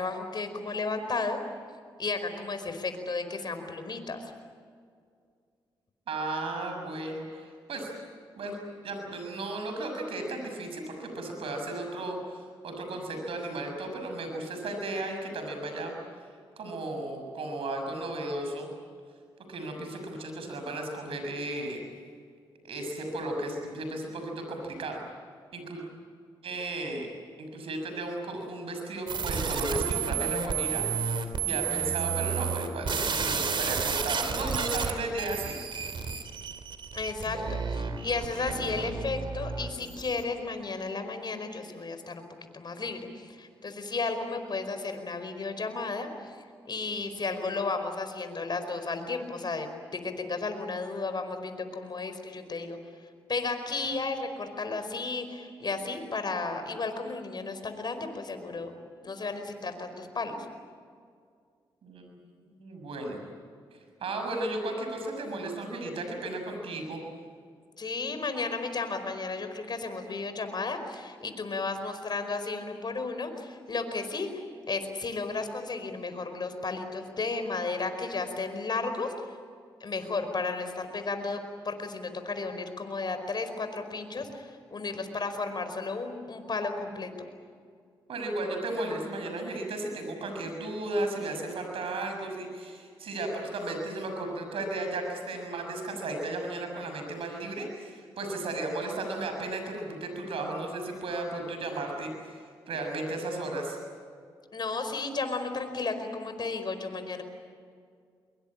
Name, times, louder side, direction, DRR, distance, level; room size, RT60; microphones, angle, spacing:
voice 1, 0.0-1.4 2.0-4.2 36.9-42.2 42.5-46.4 46.7-52.8 53.3-58.7 59.0-60.4 67.8-74.3 74.7-79.1 79.8-81.4 81.6-87.1 104.5-107.2, left 3 dB, 50° left, 8 dB, 4.8 m, -33 dB
voice 2, 6.1-7.9 8.4-8.6 8.8-15.9 16.6-18.7 19.5-21.8 22.6-25.0 25.5-25.8 26.4-27.1 27.4-35.6 61.8-62.0 62.3-63.2 64.0-67.0 88.1-103.8, right 2 dB, 75° right, 4 dB, 6.7 m, -35 dB
sound 1, 29.1-40.2, right 6 dB, 55° right, 3.1 m, -31 dB
24.5 x 23.0 x 8.9 m, 2.1 s
supercardioid pair, 50°, 10 cm